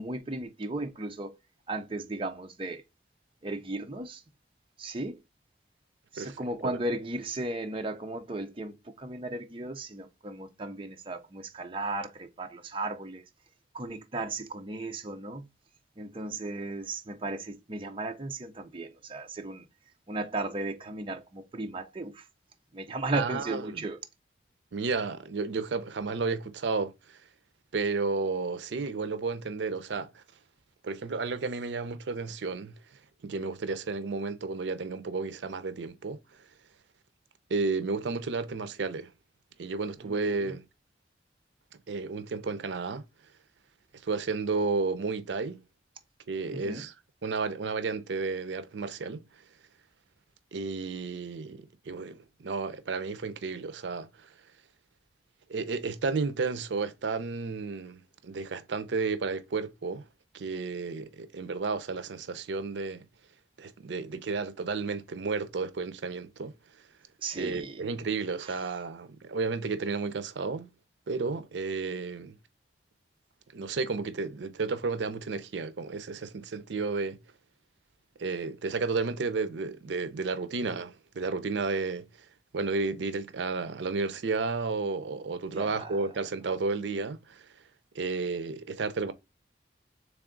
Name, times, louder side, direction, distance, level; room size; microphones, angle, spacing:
voice 1, 0.0-1.3 1.7-2.8 3.4-4.2 4.8-5.2 6.1-13.2 13.7-15.5 16.0-19.6 20.1-22.2 22.7-24.0 40.0-40.5 46.5-46.8 67.2-67.8 68.4-68.7 85.5-86.0, right 2 dB, 30° right, 0.5 m, -36 dB
voice 2, 23.1-23.9 24.7-27.2 27.7-30.2 30.8-32.7 33.2-36.2 37.5-39.1 39.6-40.6 41.9-43.0 44.0-45.6 46.3-46.9 47.2-49.2 50.5-54.3 55.5-60.0 60.3-63.0 63.6-66.5 67.4-70.7 71.1-72.3 73.5-77.2 78.2-82.0 82.5-87.5 88.0-89.1, right 4 dB, 80° right, 0.5 m, -32 dB
3.5 x 3.5 x 3.7 m
head